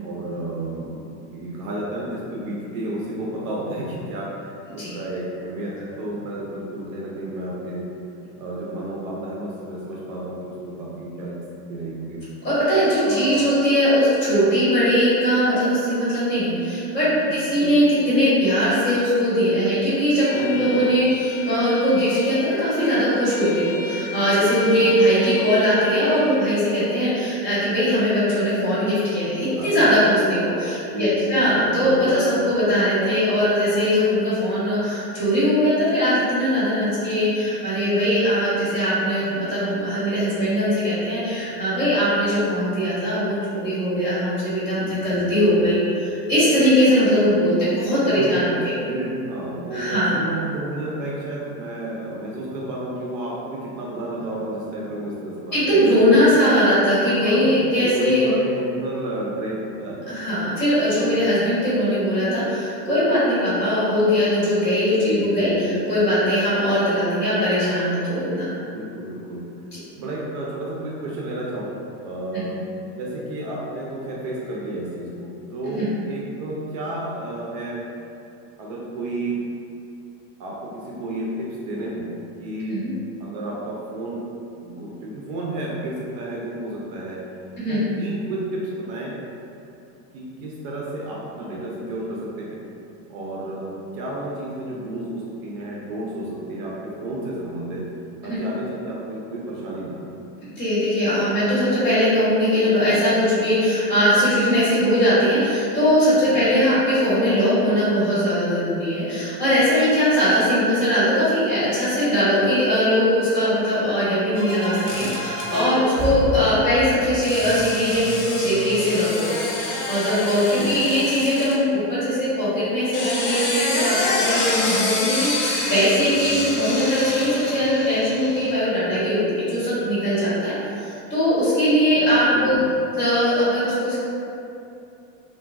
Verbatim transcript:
और अ, ये कहा जाता है ना जिस पे बीतती है उसी को पता होता है कि क्या उनका एक अहमियत है। तो मैं बिल्कुल कहीं न कहीं मैं आपके अ, जो मनोकामना है मैं स मैं समझ पा रहा हूँ कि उसको काफ़ी क्या दिक्कतें रही होंगी। और पता है जो और चीज़ होती है उस छोटी-बड़ी का मतलब उससे मतलब नहीं है। बट किसी ने कितने प्यार से उसको दिया है, क्योंकि जब हम लोगों ने अ, उनको गिफ्ट किया था ना काफ़ी ज़्यादा खुश हुए थे वो। अ, जैसे उनके भाई की कॉल आती है और वो भाई से कहते हैं अ, कि भई हमें बच्चों ने फ़ोन गिफ्ट किया है। इतनी ज़्यादा खुश थे वो कि जी, जी, अच्छा, जी। तो मतलब सबको बता रहे थे। और जैसे ही जब उनका फ़ोन चोरी हो गया था फिर आज इतना ज़्यादा नाच के अरे भई अ, जैसे आपने मतलब ह मेरे हस्बैंड हमसे कहते हैं अ, भई आपने जो फ़ोन दिया था वो चोरी हो गया हमसे बेटा, हमसे गलती हो गई। इस तरीके से मतलब वो बोलते, बहुत हाँ, वो परेशान होके। एक्चुअली हाँ, वो हाँ, एक्चुअली ना वो मुझे लगता है कि शायद मैं अ, महसूस कर पा रहा हूँ कि वो आपको भी कितना बुरा लगा होगा जिस टाइम पे वो इस तरह से बात कर एकदम रहे थे। रोना-सा आ रहा था कि हाँ, भई बिल्कुल वो कैसे। एक बड़ा इमोशनल ड्रेन होता है। हाँ, फिर जो मेरे हस्बैंड थे उन्होंने बोला था, "कोई बात नहीं पापा, हो गया तो जो गई जो चीज़ वो गई, कोई बात नहीं हम और दिला देंगे, आप परेशान मत हो इतना।" बिल्कुल, बिल्कुल। जी। बड़ा एक अ, छोटा-सा क्विक क्वेश्चन लेना चाहूँगा। हुँ, अ, जैसे कि आपने तो ख़ैर फेस कर लिया इस चीज़ को, तो हुँ, एक क्या अ, है अगर कोई आपको किसी को ये टिप्स देने हों कि हुँ, अगर आपका फ़ोन गु क्योंकि फ़ोन है, गिर सकता है, गुम हो सकता है, तो हुँ। तीन क्विक टिप्स बताएँ कि किस तरह से आप अपना डेटा सिक्योर कर सकते हैं? और अ, क्या वो चीज़ें जो डूज़ हो सकती हैं, डोंट्स हो सकती हैं आपके फ़ोन से संबंधित, ताकि आगे चल के आपको कभी कोई परेशानी ना हो? जी, देखिए अ, मैं तो सबसे पहले कहूँगी कि जब ऐसा कुछ भी अ, सिचुएशन ऐसी हो जाती है, तो सबसे पहले आपके फ़ोन में लॉक होना बहुत ज़्यादा ज़रूरी है। और ऐसा नहीं कि आप सादा सिंपल सा डाल दो, काफ़ी अ, अच्छा से डालो कि अ, लोग उसका मतलब अ, यकीन नहीं लगा सकें। और उसको अ, पहली सबसे ची अ, चीज़ ये है कि उसको सेफ्टी से रखो। और जब अ, क्योंकि ये चीज़ें जब हम ऊपर से ऐसे पॉकेट में ऐसे रख लेते हैं, तो आपको पता है कहीं भागो तो क्योंकि पैसे के जो फ़ोन में खर्च करने सबसे ज़्यादा जो टेंशन होती है बायोडाटा की होती है, जो सब निकल जाता है। तो उसके लिए आप जी, जी। अ, अगर उसको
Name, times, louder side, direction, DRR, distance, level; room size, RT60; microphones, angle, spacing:
voice 1, 0.0-7.9 8.4-11.4 11.7-12.2 13.0-13.4 17.2-17.7 20.3-20.9 24.4-24.5 24.8-24.9 29.5-29.8 30.8-32.2 44.8-45.6 48.0-48.3 48.7-56.0 57.2-60.1 60.8-61.3 64.9-65.8 68.7-69.5 70.0-72.6 72.9-77.8 78.6-79.4 80.4-82.1 82.4-82.9 83.2-84.2 84.6-87.2 87.7-89.2 90.1-92.6 93.1-97.8 98.2-100.1 106.2-106.4 120.6-120.7 131.9-132.6, right 1 dB, 55° right, -4 dB, 0.6 m, -31 dB
voice 2, 12.4-48.7 49.7-50.1 55.5-58.3 60.1-68.5 72.3-72.4 75.7-75.9 82.7-82.9 87.6-87.8 98.2-98.4 100.4-132.6 133.0-134.0, equal, 20° left, -12 dB, 1.3 m, -20 dB
Bowed string instrument, 20.2-26.4, left 4 dB, 5° left, 0.7 m, -35 dB
sound 1, 114.3-117.9, left 1 dB, 25° right, 1.4 m, -30 dB
sound 2, 114.9-115.4 117.2-121.5 122.7-128.6, left 2 dB, 50° left, 0.7 m, -27 dB
3.7 x 2.2 x 2.3 m, 2.7 s
supercardioid pair, 145°, 48 cm